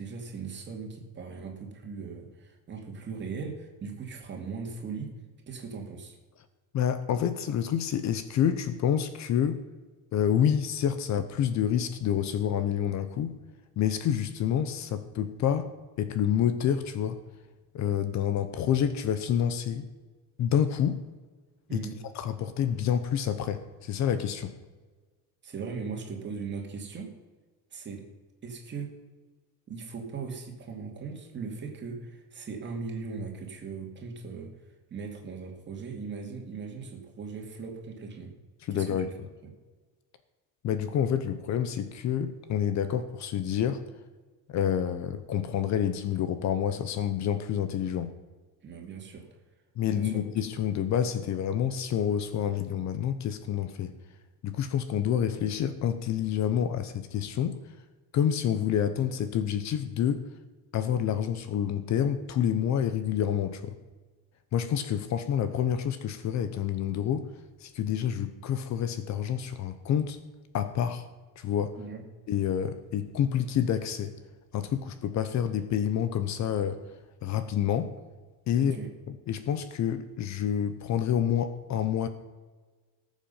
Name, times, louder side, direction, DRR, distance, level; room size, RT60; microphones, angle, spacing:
voice 1, 0.0-5.1 5.5-6.2 21.7-22.0 25.4-27.1 27.7-28.0 28.4-28.9 29.7-34.6 34.9-38.3 38.7-39.0 39.4-39.5 48.6-49.3 49.9-50.2 71.8-72.0 78.5-78.9, right 5 dB, 30° right, 2 dB, 2.4 m, -39 dB
voice 2, 6.7-9.6 10.1-13.3 13.8-15.7 16.0-17.2 17.7-19.9 20.4-21.0 21.7-21.8 22.1-24.6 38.7-39.1 40.6-43.8 44.5-48.1 49.8-53.9 54.4-57.6 58.1-60.2 60.7-63.8 64.5-67.3 67.6-70.2 70.5-71.1 71.4-71.8 72.3-74.1 74.5-76.8 77.2-77.9 78.5-78.7 79.3-82.1, left 9 dB, 45° left, 11 dB, 0.9 m, -28 dB
19.0 x 7.4 x 5.7 m, 1.3 s
cardioid pair, 165°, 37 cm